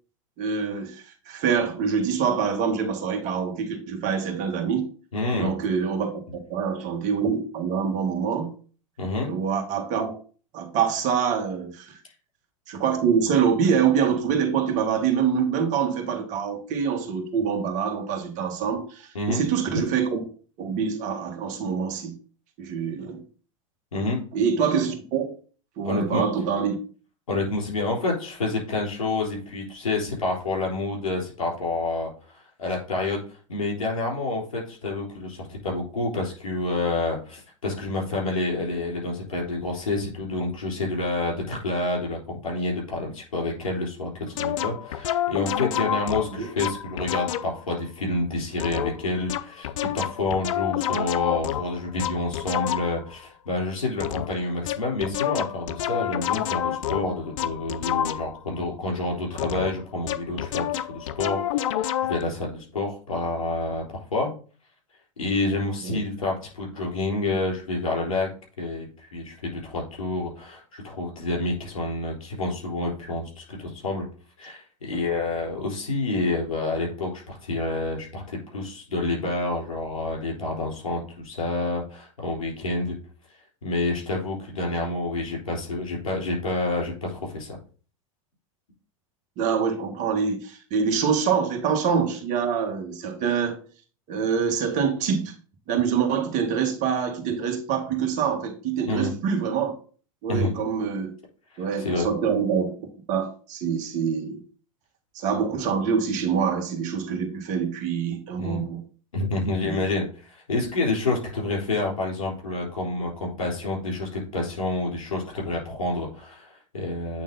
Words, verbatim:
euh, faire le jeudi soir, par exemple, j'ai ma soirée karaoké que je fais avec certains amis. Mmh. Donc, euh, on va chanter oui, pendant un bon moment. Mmh. À, part, à part ça, euh, je crois que c'est le seul hobby, hein, ou bien retrouver des potes et bavarder. Même, même quand on ne fait pas de karaoké, on se retrouve en balade, on passe du temps ensemble. Mmh. Et c'est tout ce que je fais comme hobby en, en ce moment-ci. Je... Mmh. Et toi, qu'est-ce que tu fais pour ne pas tout temps libre? Honnêtement, c'est bien. En fait, je faisais plein de choses, et puis, tu sais, c'est par rapport à la mode, c'est par rapport à, à la période. Mais dernièrement, en fait, je t'avoue que je ne sortais pas beaucoup parce que, euh, parce que ma femme, elle est, elle est, elle est dans cette période de grossesse et tout, donc j'essaie de la, d'être là, de l'accompagner, de parler un petit peu avec elle le soir, qu'elle soit pas. Et en fait, dernièrement, ce que je fais, c'est que je regarde parfois des films, des séries avec elle, et parfois on joue sur, sur des jeux vidéo ensemble. Bah, j'essaie de l'accompagner au maximum, mais sinon, à part de ça, j'aime bien faire du sport. De, de, de, de, genre, quand, quand je rentre au travail, je prends mon vélo, je fais un petit peu de sport. Je vais à la salle de sport par, euh, parfois. Et j'aime aussi faire un petit peu de jogging. euh, Je vais vers le lac, et puis je fais deux, trois tours. Je trouve des amis qui sont, qui vont souvent, et puis on se discute ensemble. Et euh, aussi, et, bah, à l'époque, je partais, euh, je partais plus dans les bars, genre euh, les bars dansants, tout ça, en week-end. Mais je t'avoue que dernièrement, oui, j'ai pas, ce- j'ai pas, j'ai pas, j'ai pas trop fait ça. Là, ouais, je comprends. Les, les, les choses changent, les temps changent. Il y a euh, certains, euh, certains types d'amusement qui t'intéressent pas, qui t'intéressent pas plus que ça, en fait, qui t'intéressent Mhm. plus vraiment. Ouais, Mhm. comme euh, ouais, C'est vrai. sortir en bas. Ah, c'est, c'est, ça a beaucoup changé aussi chez moi, hein. C'est des choses que j'ai pu faire depuis un bon Mhm. bout. J'imagine. Est-ce qu'il y a des choses que tu devrais faire, par exemple, comme, comme passion, des choses que te passionnent ou des choses que tu devrais apprendre? euh,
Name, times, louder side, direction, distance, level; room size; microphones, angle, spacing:
voice 1, 0.4-4.9 5.4-6.1 6.5-8.5 9.2-10.1 10.5-11.9 12.7-20.2 20.6-22.1 22.6-23.2 24.3-25.4 25.8-26.8 46.4-46.5 65.8-66.0 89.4-93.6 94.1-95.4 95.7-99.8 100.2-101.1 101.6-102.7 103.1-104.4 105.2-108.8 109.6-109.9, right 6 dB, 45° right, 1.7 m, -25 dB
voice 2, 5.1-5.5 9.0-9.3 19.1-19.4 23.9-24.2 25.8-26.2 27.3-61.4 61.8-64.3 65.2-68.3 68.6-74.1 74.4-83.0 83.6-87.6 98.9-99.1 100.3-100.5 101.5-102.1 108.4-108.6 109.1-117.2, left 2 dB, 90° left, 3.6 m, -28 dB
sound 1, 44.4-47.6 48.6-53.1 54.0-54.4 54.7-58.5 59.4-62.2, left 11 dB, 70° left, 0.5 m, -28 dB
8.5 x 3.6 x 4.0 m
hypercardioid pair, 100°, 17 cm